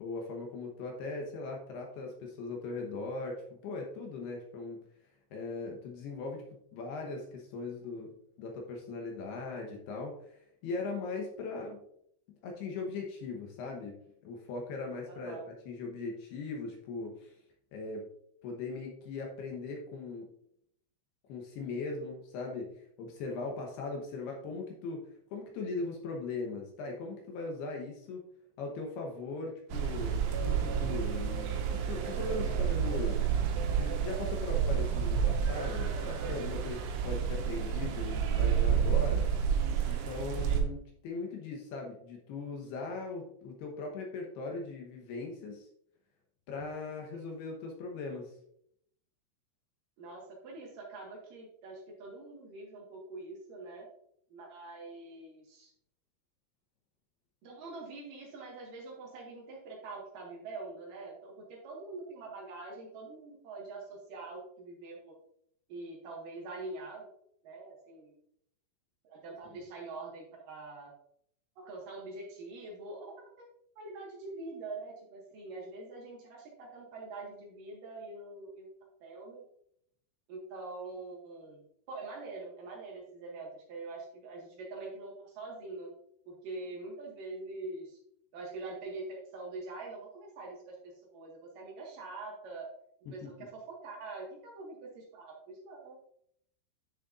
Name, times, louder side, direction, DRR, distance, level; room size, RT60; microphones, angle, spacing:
voice 1, 0.0-4.8 5.3-6.4 6.7-8.1 8.4-11.8 12.4-14.0 14.2-15.4 15.7-17.3 17.7-18.0 18.4-20.3 21.3-22.7 23.0-25.0 25.3-28.3 28.6-33.3 33.8-39.3 39.9-45.7 46.5-48.3 93.2-93.3, left 3 dB, 75° left, 1 dB, 2.5 m, -39 dB
voice 2, 15.1-15.5 47.1-47.4 50.0-53.9 54.3-55.7 57.4-65.1 65.7-67.0 67.4-68.1 69.0-70.9 71.6-73.5 73.8-78.7 79.0-79.4 80.3-81.6 81.9-85.9 86.3-88.0 88.3-92.7 93.1-96.0, right 3 dB, 55° right, -1 dB, 2.6 m, -44 dB
sound 1, 29.7-40.6, right 7 dB, 75° right, 3.0 m, -30 dB
11.0 x 6.5 x 2.6 m, 0.70 s
omnidirectional pair, 5.9 m